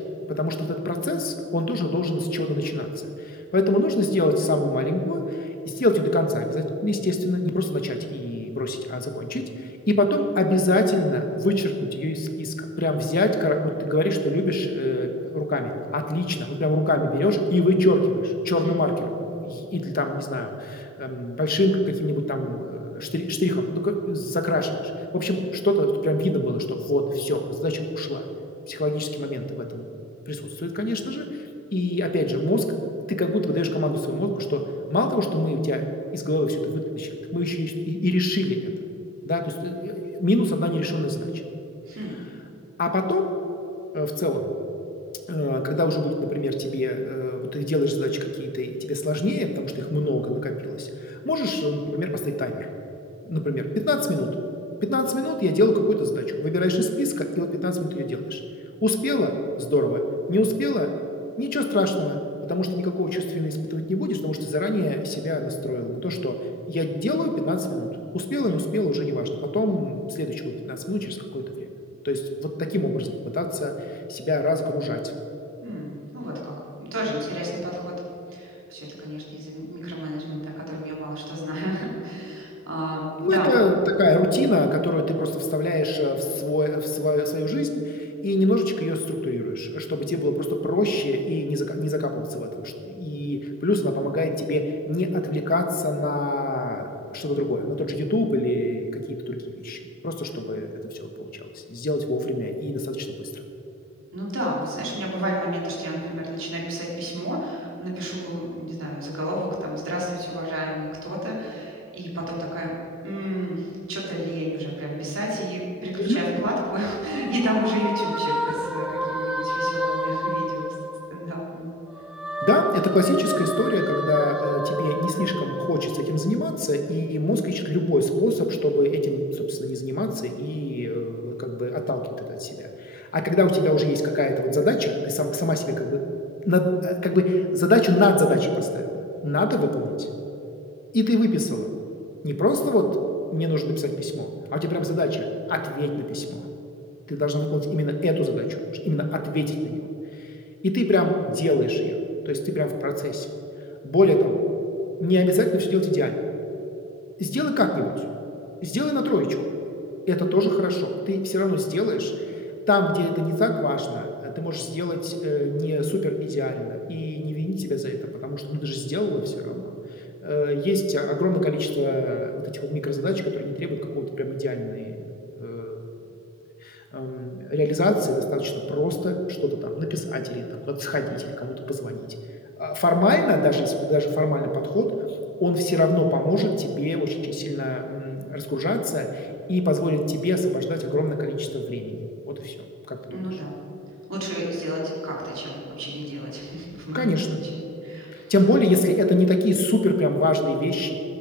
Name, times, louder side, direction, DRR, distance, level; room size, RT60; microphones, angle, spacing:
voice 1, 0.3-2.9 3.2-18.9 19.3-24.8 25.1-28.2 28.7-29.8 30.3-31.3 31.7-32.6 33.1-34.6 34.9-35.8 36.1-38.6 39.2-41.3 42.8-43.3 43.9-44.5 45.3-52.7 53.2-54.3 54.8-58.4 58.8-59.3 59.6-60.0 60.3-60.9 61.4-62.2 62.5-66.3 66.7-70.4 70.7-71.7 72.0-73.7 74.1-75.0 83.2-90.3 90.6-100.7 101.0-101.3 101.7-103.3 116.0-116.2 122.4-132.0 132.3-136.0 136.4-139.9 140.9-141.7 142.2-142.8 143.3-146.5 147.1-149.8 150.6-151.9 152.2-153.3 153.8-154.4 155.0-156.2 157.2-157.9 158.6-159.3 160.1-162.1 162.7-169.7 170.2-175.0 175.4-175.8 176.6-182.0 182.6-184.9 185.4-192.5 192.9-193.0 196.9-197.4 198.3-200.9, left 1 dB, 45° left, 6 dB, 1.2 m, -24 dB
voice 2, 41.9-42.2 75.6-76.5 76.8-77.9 78.3-83.5 104.1-112.7 113.0-120.7 121.1-121.7 193.1-193.5 194.1-198.3, equal, 75° right, -2 dB, 3.4 m, -30 dB
sound 1, 116.5-121.5 121.9-126.6, equal, 5° right, 0.4 m, -30 dB
14.5 x 12.5 x 5.0 m, 3.0 s
head